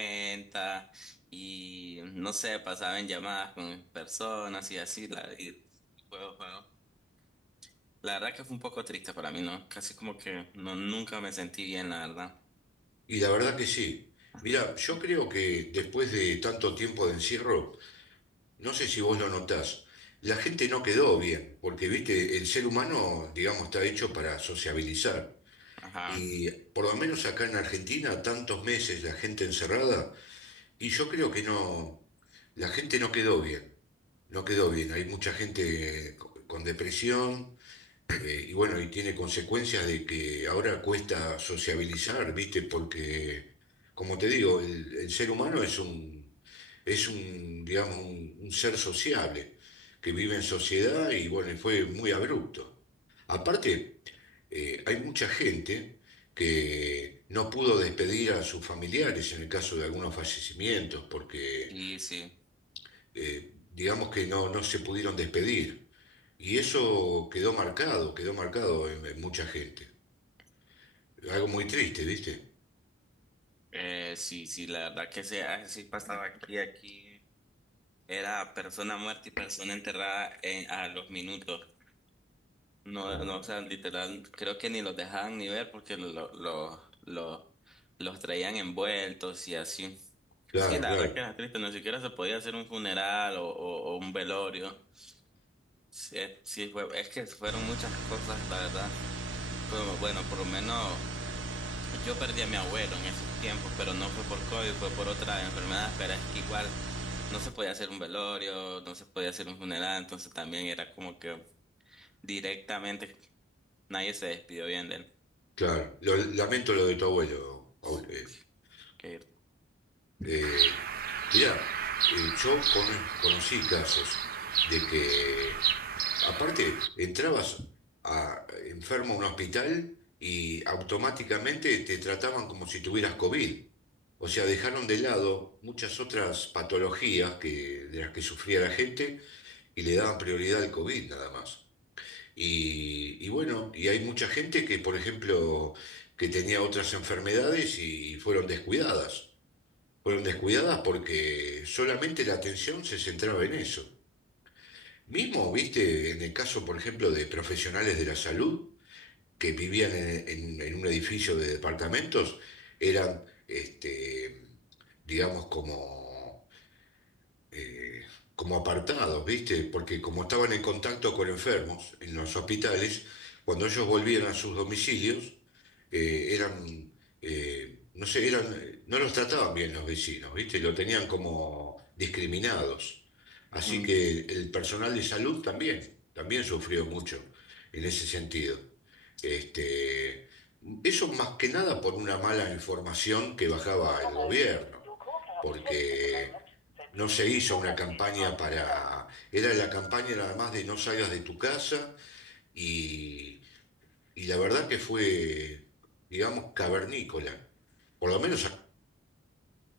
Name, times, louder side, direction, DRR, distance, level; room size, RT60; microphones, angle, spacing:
voice 1, 0.0-5.5 6.1-6.6 8.0-12.3 14.3-14.4 25.8-26.4 61.7-62.3 73.7-77.2 78.1-81.6 82.8-87.4 87.7-89.9 90.6-95.1 95.9-98.9 99.3-101.0 102.0-111.4 111.9-113.1 113.9-115.0 117.8-118.4 119.0-119.2 150.1-150.3 183.6-183.9, equal, 5° right, 6 dB, 1.4 m, -38 dB
voice 2, 13.1-13.9 14.4-18.1 18.6-25.2 25.6-31.9 32.6-33.7 34.3-36.1 36.5-43.4 44.0-52.7 53.3-53.8 54.5-61.9 63.1-65.7 66.4-69.9 71.2-72.4 83.1-83.4 90.5-91.1 115.6-118.3 118.8-118.9 120.3-120.8 121.1-121.6 122.1-124.2 124.6-125.5 126.2-127.6 128.0-129.8 130.2-133.5 134.2-141.6 142.0-149.2 150.0-153.9 154.6-158.6 158.9-159.1 159.4-163.2 163.5-164.5 165.1-166.6 167.5-175.3 175.9-176.8 177.2-182.9 183.3-185.9 186.2-188.6 189.2-194.8 195.4-196.3 196.9-203.6 204.2-205.6 206.1-207.4 208.0-208.5, left 2 dB, 55° left, 3 dB, 2.7 m, -31 dB
vhs hum, 97.5-107.5, right 2 dB, 75° right, 2.0 m, -37 dB
Bird vocalization bird call bird song, 120.4-126.9, right 9 dB, 45° right, 0.7 m, -30 dB
Telephone, 194.0-194.3 194.8-196.5 196.8-198.9 199.5-200.2, left 2 dB, 25° left, 1.0 m, -38 dB
13.0 x 7.1 x 8.0 m, 0.40 s
head